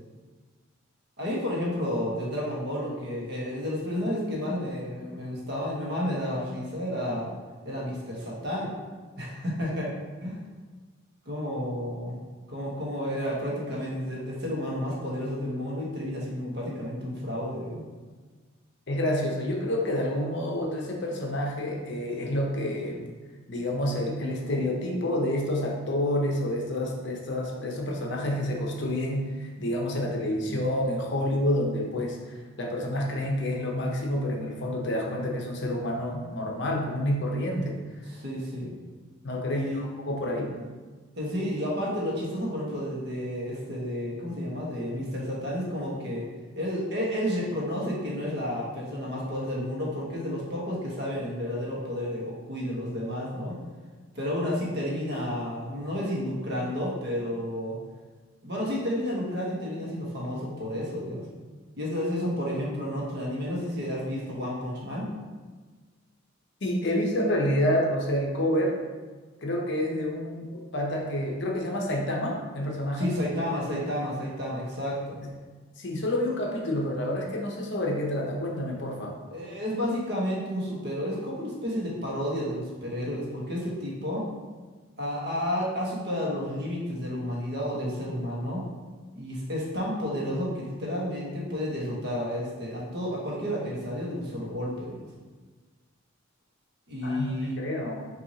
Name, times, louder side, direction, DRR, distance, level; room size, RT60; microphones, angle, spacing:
voice 1, 1.2-7.3 7.6-8.7 9.2-9.9 10.2-10.4 11.2-12.2 12.5-17.8 38.1-38.7 39.5-39.9 41.2-46.3 46.5-53.6 54.1-57.8 58.4-61.3 61.8-65.1 73.0-75.2 79.3-84.3 85.0-88.7 89.1-95.0 96.9-97.5, equal, 50° right, -4 dB, 1.1 m, -31 dB
voice 2, 18.9-23.0 23.5-37.8 39.2-40.5 66.6-68.8 69.4-73.1 75.2-75.3 75.8-79.2 97.0-98.1, left 1 dB, 55° left, -1 dB, 0.7 m, -28 dB
5.8 x 2.7 x 2.8 m, 1.4 s
head